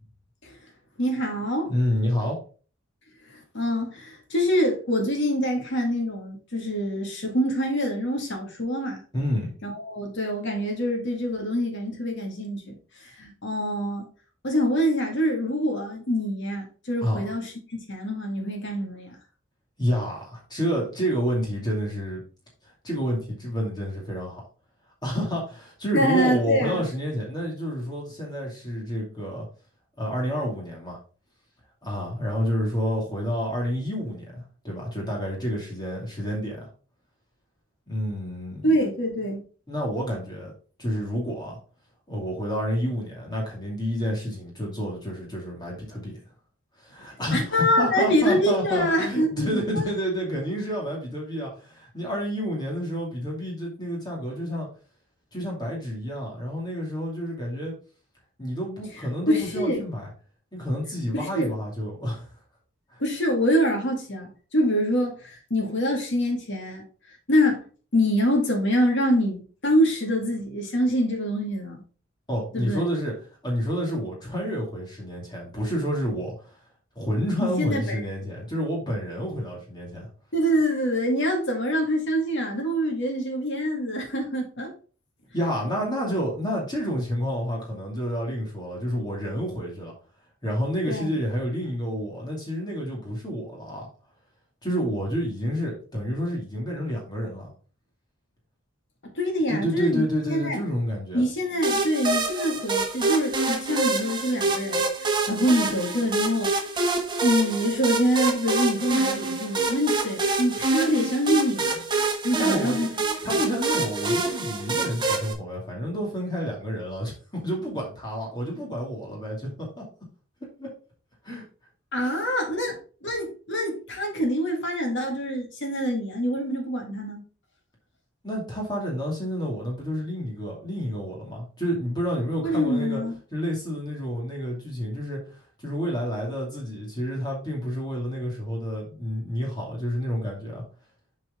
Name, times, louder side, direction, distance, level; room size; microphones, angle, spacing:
voice 1, 1.0-1.7 3.3-9.0 9.6-14.1 14.4-19.2 25.9-26.8 38.6-39.4 47.3-49.5 49.7-49.9 59.0-59.8 61.1-61.5 63.0-66.8 67.3-67.6 67.9-71.8 72.5-72.8 77.4-78.0 80.3-84.7 90.9-91.1 99.1-100.6 101.1-106.6 107.2-111.8 112.2-112.9 113.2-113.3 121.9-127.2 132.4-133.1, equal, 60° left, 2.2 m, -25 dB
voice 2, 1.7-2.4 9.1-9.5 17.0-17.3 19.8-22.2 22.6-24.4 25.0-29.5 30.0-31.0 31.8-36.7 37.9-38.7 39.7-40.5 40.8-41.6 42.1-46.2 46.8-54.7 55.3-57.7 58.4-60.1 60.5-62.3 62.9-63.0 72.3-73.1 73.4-76.6 77.0-80.1 85.3-89.9 90.4-93.9 94.6-97.5 99.5-101.2 112.3-112.8 113.2-119.8 120.6-120.7 121.2-121.4 128.2-133.0 133.3-140.6, equal, 20° left, 2.5 m, -29 dB
sound 1, 101.6-115.3, right 3 dB, 25° right, 1.3 m, -26 dB
7.7 x 4.8 x 3.7 m
head